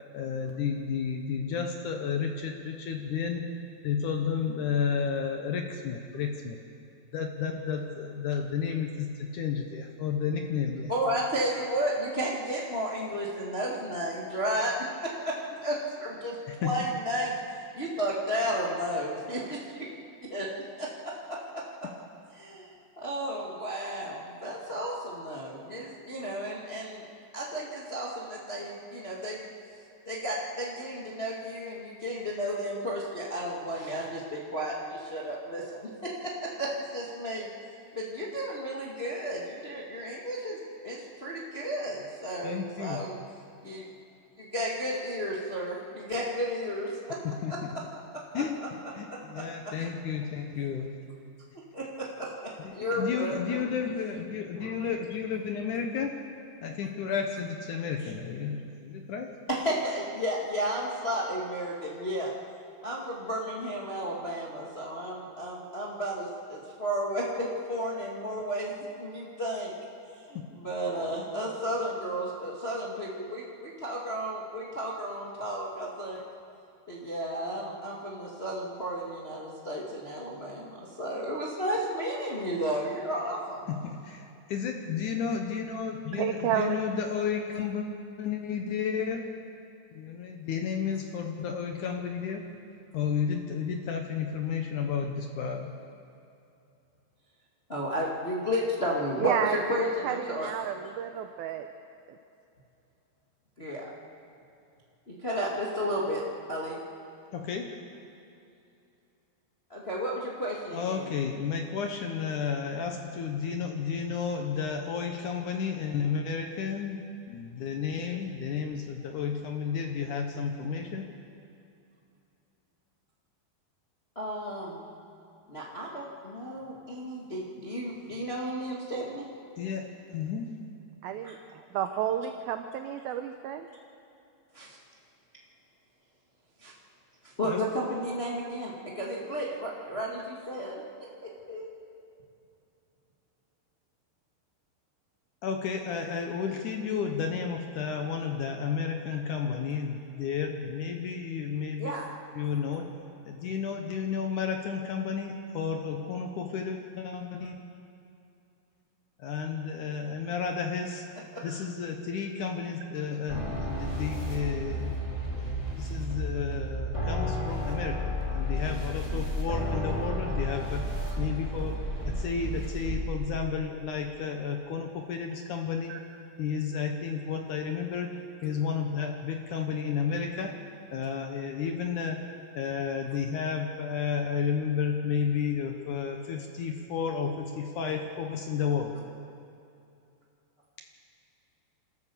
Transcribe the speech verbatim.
Uh, they, they, they just uh, reached, reached then they told him uh, Rick Smith, Rick Smith. That that that that the name is changed, yeah, or the nickname, yeah. Boy, I tell you what, you can't get more English than those names, right? Those are just plain names. You lucked out on those. Yeah. Oh wow, that's awesome though. It's, you know, and, and I think it's awesome that they, you know, they they got they getting to know you and you getting to know them personally. I don't blame you. I just be quiet and just shut up and listen. That's just me. But you're doing really good. You're doing, your English is it's pretty good. So Thank so you. you you got good ears, sir. You got good ears. Yeah, thank you, thank you. You're Do you do you welcome. live uh, do you, do you live do you live in America? I think your accent is American. Is it right? Yeah, yeah, I'm slightly American. Yeah, I'm from Birmingham, Alabama, so I'm I'm, I'm about as, as far away from foreign in more ways than you think. But uh, us Southern girls, uh, Southern people, we, we talk our own we talk our own talk. I think. But yeah, I'm, I'm from the southern part of the United States in Alabama, so it was nice meeting you. Though you're awesome. Is it? Do you know? Do you know? Do you, Hey, do you know Kelly. the oil company there? You know the name is for the oil company there. Oh, you did you did have any information about this part? Oh, I, you glitched on me. What was Yeah, your it's question? I'm cutting sorry. out a little bit. Yeah, you cut out just a little bit, Ali. Okay. Okay, what was your question again? Okay. My question uh, I asked you. Do you know? Do you know the oil company in American? The name, the names of the oil company there. Do you have some information? Um, now I don't know any. Do, do you do you know any of them, Stephanie? Yeah. Mm-hmm. I didn't. The Holy Company, is that what he said? What Yes. what company name again? Because it glitched right, right as you said. Okay, I, I will tell you the name of the one of the American company there. Maybe you- maybe Yeah. you know. Do you know? Do you know Marathon Company or ConocoPhillips Company and uh, Emerald Hess? This is uh, three companies. Uh, uh, the, uh, this is uh, comes from America, and they have a lot of work in the world. They have uh, maybe for let's say let's say for example like uh, uh, ConocoPhillips company. He is, I think, what I remember, he is one of the big company in America. Uh, even uh, uh, they have uh, I remember maybe of uh, fifty-four or fifty-five office in the world.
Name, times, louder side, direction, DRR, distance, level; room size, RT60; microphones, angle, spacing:
voice 1, 0.1-3.5 3.8-6.6 7.1-10.9 16.5-16.7 18.5-18.6 42.4-43.0 47.2-47.8 48.3-48.6 49.0-51.0 52.6-56.2 56.6-59.3 83.7-87.9 88.2-89.3 89.9-92.4 92.9-95.8 107.3-107.7 110.7-121.1 129.6-130.6 137.4-137.6 145.4-152.0 152.4-152.9 153.2-157.6 159.2-161.0 161.4-165.0 165.3-170.9 171.2-176.0 176.4-178.1 178.4-180.5 180.9-182.2 182.5-189.0, left 6 dB, 75° left, 4 dB, 1.9 m, -32 dB
voice 2, 10.9-14.7 15.0-15.4 15.6-17.4 17.7-19.8 20.3-20.5 20.8-21.6 22.3-27.0 27.3-29.5 30.0-37.5 37.9-40.6 40.8-43.2 43.6-43.8 44.4-47.2 47.5-47.6 48.3-48.4 49.1-49.9 51.7-53.6 54.6-54.9 58.0-58.1 59.5-62.3 62.8-69.7 70.3-76.2 76.9-83.7 97.7-100.5 103.6-103.9 105.1-106.2 106.5-106.8 109.7-111.1 124.1-124.8 125.5-129.3 131.2-131.3 134.5-134.8 136.6-136.7 137.4-140.8 141.2-141.7 151.8-152.1 161.3-161.6, equal, 55° left, -4 dB, 0.6 m, -33 dB
voice 3, 86.2-86.8 99.2-101.7 131.0-133.7 175.9-176.0, right 10 dB, 80° right, 7 dB, 2.2 m, -31 dB
Psychopath Music, 163.3-173.2, equal, 10° left, 2.8 m, -32 dB
27.5 x 13.5 x 7.0 m, 2.7 s
omnidirectional pair, 5.0 m